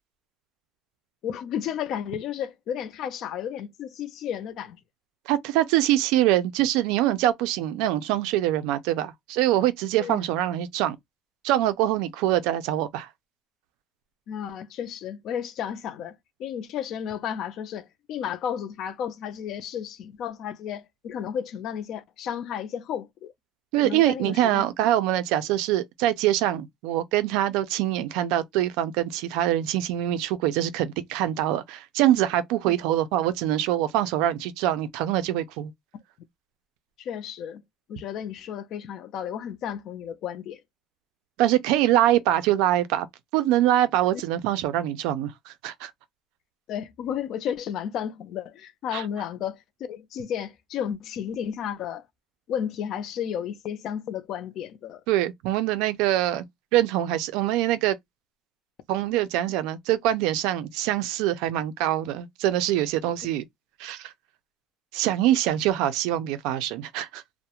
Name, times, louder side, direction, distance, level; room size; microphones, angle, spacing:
voice 1, 1.2-4.8 10.0-10.2 14.3-23.3 23.8-24.6 32.6-32.8 37.0-37.6 37.9-40.6 44.1-44.2 46.7-52.0 52.5-55.0, left 9 dB, 45° left, 0.3 m, -33 dB
voice 2, 5.3-11.0 11.4-13.1 23.7-35.7 41.4-43.1 43.3-45.9 48.9-49.0 55.1-56.5 56.7-58.0 58.9-63.4 63.8-64.1 64.9-67.2, right 13 dB, 75° right, 0.3 m, -24 dB
2.3 x 2.0 x 2.8 m
cardioid pair, 175°, 0 cm